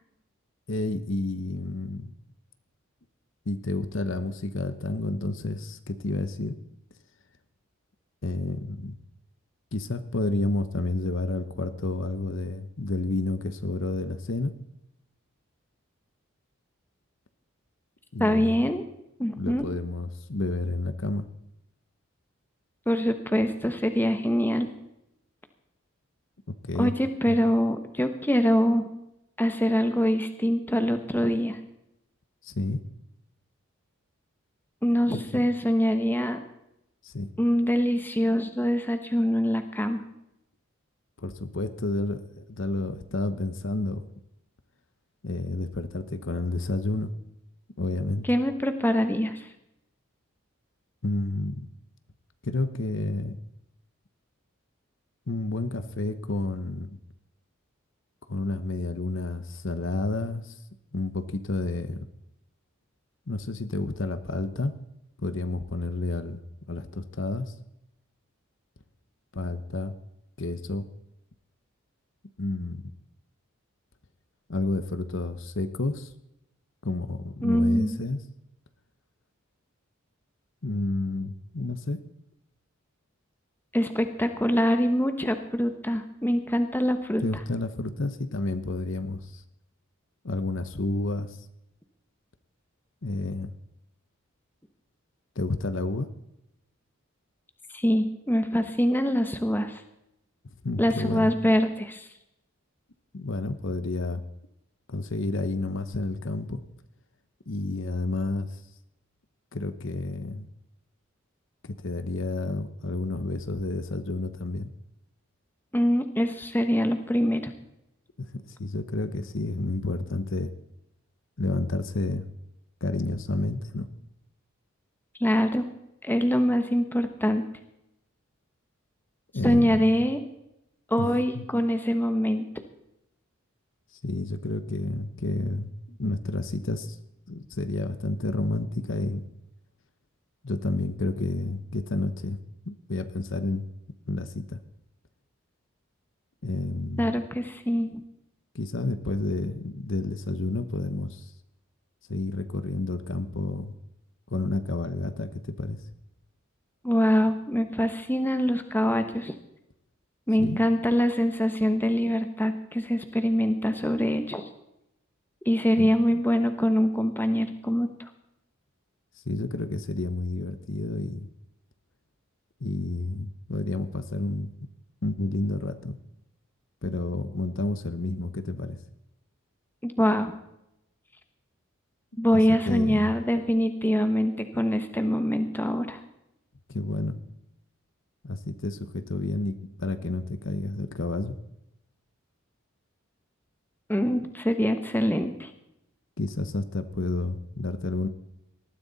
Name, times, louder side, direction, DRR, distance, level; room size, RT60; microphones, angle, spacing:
voice 1, 0.7-2.1 3.5-6.6 8.2-9.0 9.7-14.5 18.1-18.7 19.4-21.3 26.6-26.9 27.3-27.4 32.4-32.8 35.1-35.5 37.0-37.3 41.2-44.0 45.2-47.1 47.8-48.2 51.0-51.7 52.4-53.4 55.3-57.0 58.3-60.6 60.9-62.1 63.3-64.7 65.2-66.4 66.7-67.5 69.3-69.9 70.4-70.9 72.4-72.8 74.5-76.1 76.8-78.2 80.6-82.0 87.2-89.4 90.2-91.4 93.0-93.5 95.4-96.1 100.6-101.3 103.1-104.2 104.9-106.6 107.5-108.6 109.5-110.5 111.6-114.7 118.2-120.5 121.4-122.3 122.8-123.9 129.3-130.0 131.0-131.1 131.3-131.5 134.0-137.0 137.3-139.3 140.4-142.4 142.7-143.6 144.1-144.6 146.4-147.2 148.5-151.3 152.1-153.7 154.3-155.8 160.4-160.6 165.8-165.9 169.3-171.3 172.6-174.5 175.0-176.0 176.8-178.8 182.3-182.4 182.7-183.1 186.7-187.2 188.2-191.3 196.2-198.1, left 2 dB, 60° left, 12 dB, 0.9 m, -30 dB
voice 2, 18.2-18.8 19.2-19.6 22.9-24.7 26.8-28.8 29.4-31.6 34.8-36.4 37.4-40.0 48.2-49.3 77.4-77.9 83.7-87.2 97.7-99.8 100.8-102.1 115.7-117.5 125.2-125.7 126.0-127.4 129.4-130.2 130.9-132.4 147.0-148.0 156.8-159.3 160.3-164.4 165.5-167.9 179.8-180.3 182.2-186.0 193.9-195.5, equal, 10° left, 8 dB, 1.0 m, -24 dB
19.5 x 13.5 x 4.1 m, 0.84 s
head